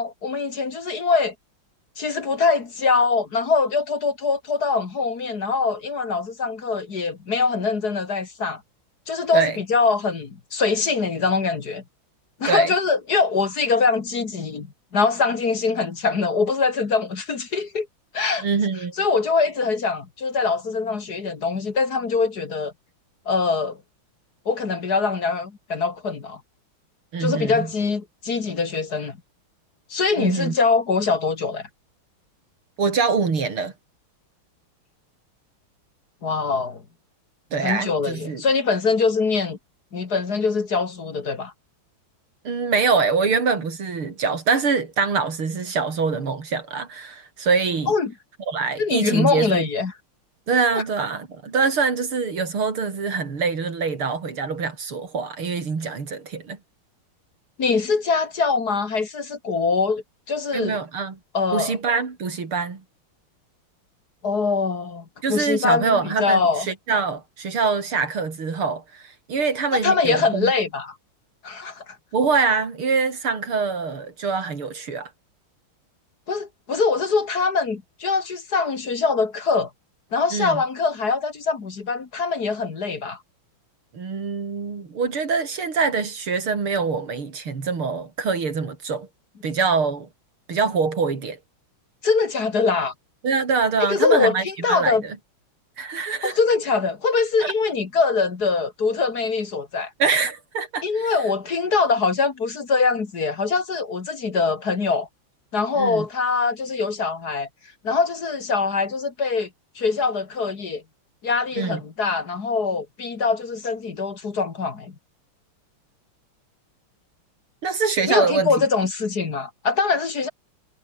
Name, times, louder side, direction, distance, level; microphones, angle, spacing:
voice 1, 0.0-1.3 2.0-8.6 9.1-11.8 12.4-17.9 18.1-18.5 19.0-22.7 23.3-23.8 24.5-26.4 27.2-29.2 29.9-31.7 36.2-36.8 37.6-39.6 39.9-41.5 47.9-48.1 48.8-49.9 50.7-50.8 57.6-60.8 61.3-61.8 64.2-65.0 65.3-66.7 69.7-70.9 71.4-72.0 76.3-79.7 80.1-83.2 92.0-92.9 93.9-95.1 96.2-99.9 100.8-105.1 105.5-107.5 107.8-109.5 109.8-110.8 111.2-114.9 118.1-120.3, left 4 dB, 50° left, 2.6 m, -23 dB
voice 2, 18.4-18.9 27.1-27.7 30.2-30.6 32.8-33.7 37.5-38.4 42.4-47.9 48.5-49.7 50.5-56.6 60.5-61.2 61.5-62.8 65.2-70.5 72.1-75.1 80.3-80.6 83.9-89.1 89.4-90.1 90.5-91.4 93.2-95.2 95.8-96.4 97.4-97.5 100.0-101.2 105.8-106.1 111.6-111.8 117.6-118.5, right 5 dB, 80° right, 4.3 m, -24 dB
omnidirectional pair, 2.3 m